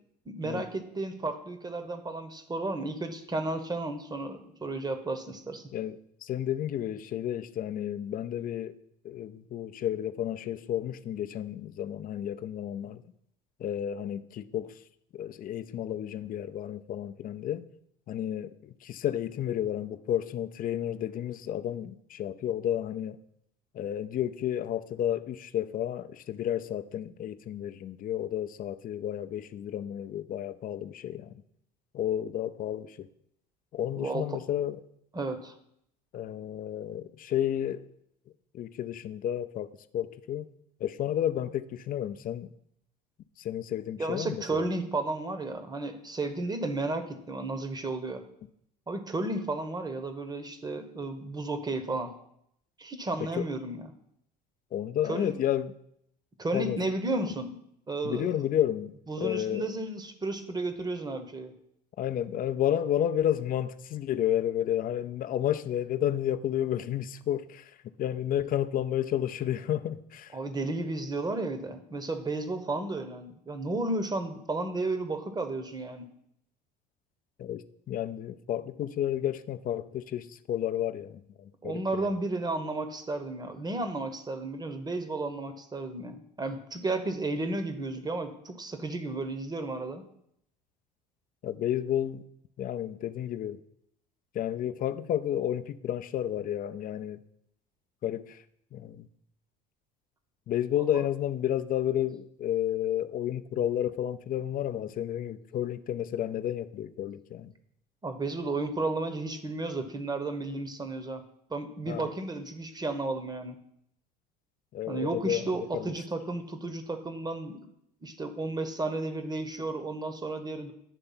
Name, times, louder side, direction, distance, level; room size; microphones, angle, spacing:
voice 1, 0.3-5.7 34.0-34.4 35.1-35.5 44.0-48.2 48.9-52.1 52.8-53.9 55.1-55.3 56.4-57.5 57.9-58.4 59.1-61.5 70.3-76.1 81.6-90.0 100.8-101.0 108.0-111.2 111.5-113.5 114.9-117.6 118.0-120.7, right 2 dB, 20° right, 1.0 m, -33 dB
voice 2, 5.7-8.8 9.0-13.0 13.6-14.8 15.1-17.6 18.1-23.2 23.7-31.3 31.9-33.1 33.7-34.8 36.1-37.9 38.5-40.4 40.8-42.5 43.4-44.7 53.2-53.4 54.7-55.7 56.5-56.8 58.0-58.9 59.2-59.7 62.0-67.7 68.0-70.4 77.4-82.1 91.4-92.2 92.6-93.6 94.3-97.2 98.0-98.4 98.7-99.1 100.5-107.5 111.9-112.1 114.7-115.4 115.7-115.9, left 11 dB, 40° left, 0.5 m, -31 dB
10.0 x 3.3 x 5.6 m
hypercardioid pair, 80°, 21 cm